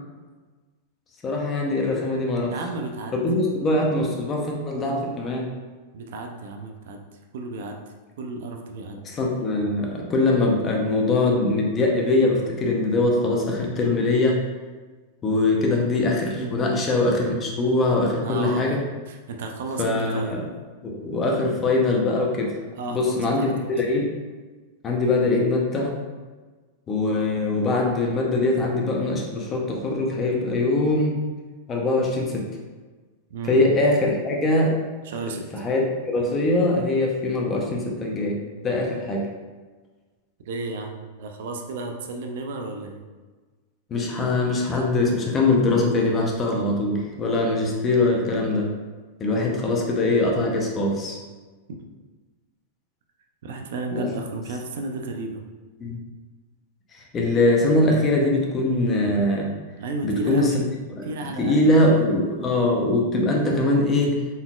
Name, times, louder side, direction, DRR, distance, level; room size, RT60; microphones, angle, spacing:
voice 1, 1.2-2.5 3.1-5.5 9.0-14.4 15.2-18.8 19.8-20.4 20.8-22.5 22.9-24.1 24.8-25.9 26.9-31.2 31.7-32.4 33.5-34.8 35.5-38.4 38.6-39.3 43.9-48.7 49.2-51.2 53.9-54.1 55.8-56.0 57.1-59.5 60.0-60.5 61.0-61.1 61.4-64.2, left 2 dB, 25° left, 0 dB, 0.8 m, -22 dB
voice 2, 2.5-3.2 5.9-7.0 7.3-7.8 8.2-9.0 16.4-16.5 18.2-18.6 19.1-20.4 22.7-23.7 33.3-33.7 35.0-35.6 38.8-39.0 40.4-43.0 49.3-49.7 53.4-55.4 59.8-60.7 61.1-62.1, right 2 dB, 70° right, 3 dB, 0.5 m, -32 dB
3.9 x 3.9 x 2.4 m, 1.3 s
supercardioid pair, 135°, 0 cm